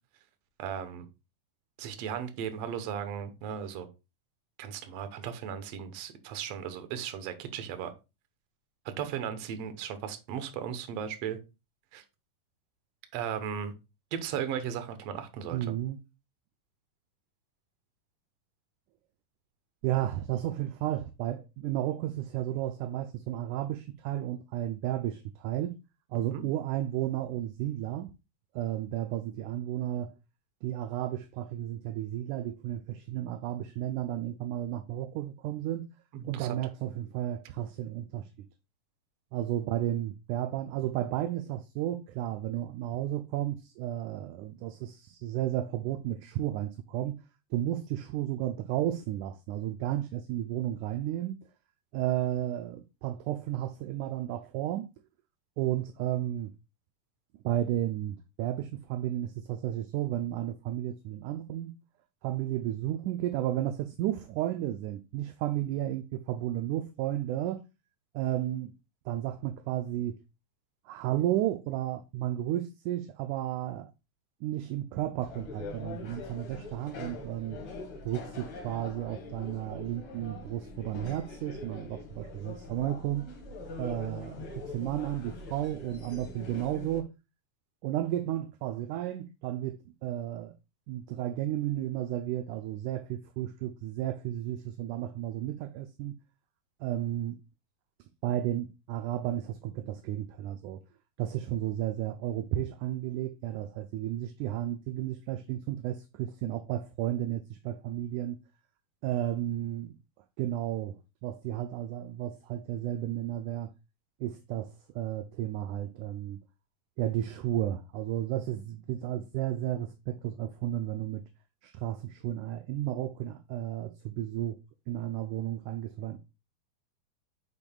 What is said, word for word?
ähm, sich die Hand geben, Hallo sagen, ne? Also ganz normal Pantoffeln anziehen, ist fast schon, also ist schon sehr kitschig, aber Pantoffeln anziehen ist schon fast ein Muss bei uns zum Beispiel. Ähm, gibt es da irgendwelche Sachen, auf die man achten sollte? Mhm. Ja, das auf jeden Fall. Bei, in Marokko ist es ja so, du hast ja meistens so einen arabischen Teil und einen berbischen Teil, also Mhm. Ureinwohner und Siedler. Ähm, Berber sind die Einwohner, die arabischsprachigen sind ja die Siedler, die von den verschiedenen arabischen Ländern dann irgendwann mal nach Marokko gekommen sind. Und da Interessant. merkst du auf jeden Fall krass den Unterschied. Also bei den Berbern, also bei beiden ist das so klar, wenn du nach Hause kommst, äh, das ist sehr, sehr verboten, mit Schuhe reinzukommen. Du musst die Schuhe sogar draußen lassen, also gar nicht erst in die Wohnung reinnehmen. Äh, Pantoffeln hast du immer dann davor. Und ähm, bei den berbischen Familien ist es tatsächlich so, wenn eine Familie zu den anderen Familie besuchen geht, aber wenn das jetzt nur Freunde sind, nicht familiär irgendwie verbunden, nur Freunde, ähm, dann sagt man quasi Hallo oder man grüßt sich, aber nicht im Körperkontakt, sondern du nimmst deine rechte Hand und ähm, drückst sie quasi auf deiner linken Brust, wo dein Herz ist, und dann sagst du beispielsweise Assalamu alaikum, äh, guckst den Mann an, die Frau und andersrum genauso. Und dann geht man quasi rein, dann wird äh, ein Drei-Gänge-Menü immer serviert, also sehr viel Frühstück, sehr viel Süßes und danach immer so Mittagessen. Ähm, bei den Arabern ist das komplett das Gegenteil. Also das ist schon so sehr, sehr europäisch angelegt. Ja, das heißt, sie geben sich die Hand, die geben sich vielleicht links und rechts Küsschen, auch bei Freunden, jetzt nicht bei Familien. Ähm, genau, was die halt, also was halt derselbe Nenner wäre, ist das äh, Thema halt, ähm, ja, die Schuhe. Also das ist, wird als sehr, sehr respektlos erfunden, wenn du mit Straßenschuhen äh, in Marokko äh, zu Besuch in einer Wohnung reingehst oder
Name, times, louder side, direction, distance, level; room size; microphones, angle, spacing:
voice 1, 0.6-1.1 1.8-3.9 4.6-7.9 8.8-11.4 11.9-12.0 13.1-13.7 14.1-15.8 26.3-26.4 36.2-36.6, right 8 dB, 65° right, 1.7 m, -36 dB
voice 2, 15.5-16.0 19.8-25.7 26.1-28.1 28.5-30.1 30.6-35.8 36.3-38.5 39.3-47.2 47.5-51.4 51.9-54.9 55.6-56.5 57.4-61.7 62.2-67.6 68.1-68.7 69.0-70.2 70.8-73.9 74.4-77.6 78.0-83.3 83.8-87.1 87.8-90.5 90.9-96.1 96.8-97.4 98.2-100.8 101.2-108.4 109.0-110.0 110.4-113.7 114.2-116.4 117.0-121.2 121.6-124.6 124.9-126.2, right 13 dB, 80° right, 1.8 m, -33 dB
sound 1, 75.2-87.0, left 3 dB, 50° left, 1.9 m, -43 dB
8.6 x 6.3 x 2.3 m
omnidirectional pair, 3.9 m